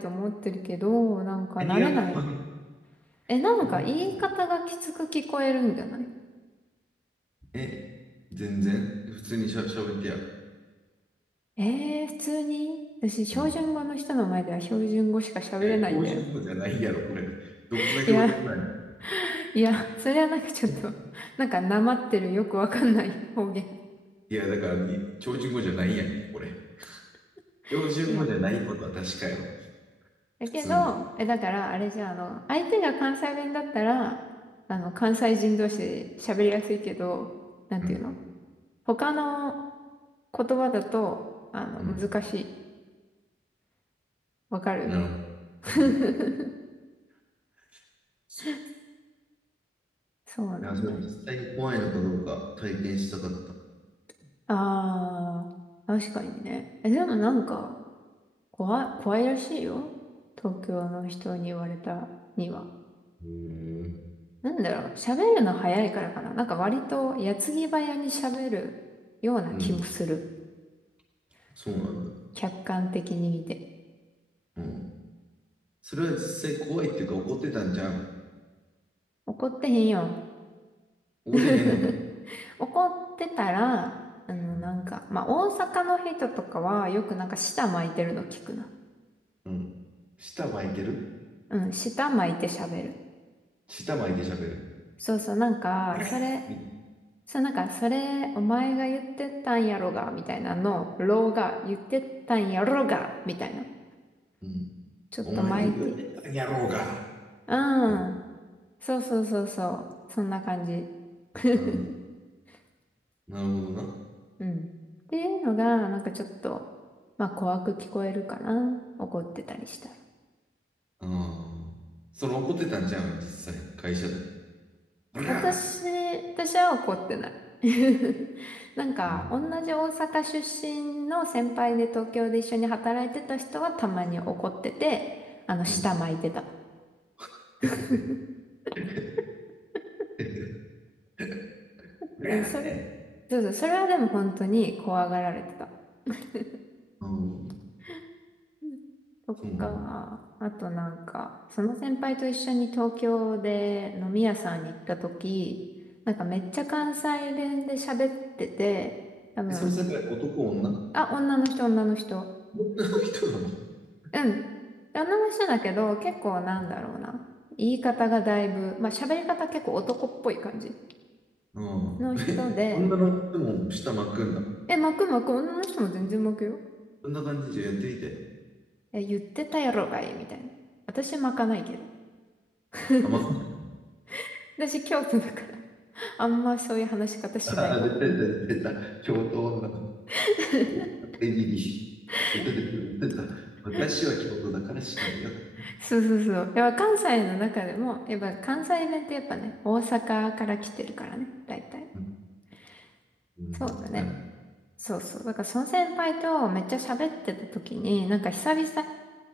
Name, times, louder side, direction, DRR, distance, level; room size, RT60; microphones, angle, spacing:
voice 1, 0.0-2.2 3.3-6.1 11.6-16.2 17.7-18.4 19.0-23.6 27.6-28.2 30.4-34.2 34.7-37.3 37.7-38.1 38.9-39.5 40.3-41.2 41.5-42.4 44.5-44.9 45.6-46.5 48.4-48.6 50.3-51.0 54.5-55.5 55.9-57.7 58.6-59.9 60.4-62.1 62.4-62.6 64.4-68.7 69.2-70.2 72.3-73.5 79.4-80.1 81.3-81.9 82.3-82.9 83.2-83.9 84.3-88.7 91.5-92.9 95.0-96.4 97.3-102.0 102.3-103.6 105.1-105.7 107.5-108.1 108.8-109.8 110.1-110.8 111.3-111.8 114.4-114.7 115.1-116.6 117.2-119.9 125.2-127.3 127.6-135.0 135.5-136.2 137.6-138.0 138.7-138.8 142.3-142.7 143.3-145.4 146.1-146.4 147.8-148.0 148.6-148.8 149.6-150.0 150.4-151.3 151.6-155.6 156.1-158.1 158.4-158.9 159.4-159.7 160.9-162.2 164.1-164.4 164.9-167.2 167.6-170.7 172.0-172.8 174.7-176.6 178.9-180.5 180.9-181.9 182.7-183.2 184.1-185.5 185.9-187.7 190.1-190.9 192.1-192.4 193.7-193.9 195.0-195.1 195.6-201.9 202.6-202.8 203.6-204.0 204.8-208.8, equal, 10° left, 5 dB, 1.0 m, -27 dB
voice 2, 1.6-2.3 3.6-3.8 4.1-4.2 7.5-7.8 8.3-10.2 13.3-13.5 15.6-18.6 24.3-27.0 27.7-29.5 30.6-30.8 37.8-38.0 41.8-42.0 44.9-45.1 45.7-45.8 48.3-48.4 50.6-53.5 63.2-63.9 69.5-69.8 71.6-72.1 74.6-74.9 75.8-78.0 81.3-81.8 84.5-84.7 89.4-89.7 90.2-91.0 93.7-94.6 95.9-96.1 96.5-96.6 104.4-104.7 105.2-105.9 106.2-107.0 107.9-108.0 111.6-111.8 113.3-113.9 121.0-121.7 122.2-124.2 125.1-125.5 129.1-129.3 135.7-135.9 137.2-137.3 137.6-137.7 138.8-139.1 140.2-140.5 141.2-141.4 141.8-141.9 142.2-142.8 147.0-147.6 149.4-149.8 159.5-160.8 162.5-163.6 171.5-172.4 172.7-174.5 176.0-176.1 177.0-178.2 183.0-183.4 187.5-189.8 191.2-191.8 192.3-195.7 201.9-202.0 203.4-204.1, equal, 5° right, -2 dB, 2.1 m, -30 dB
19.0 x 18.0 x 3.8 m, 1.3 s
head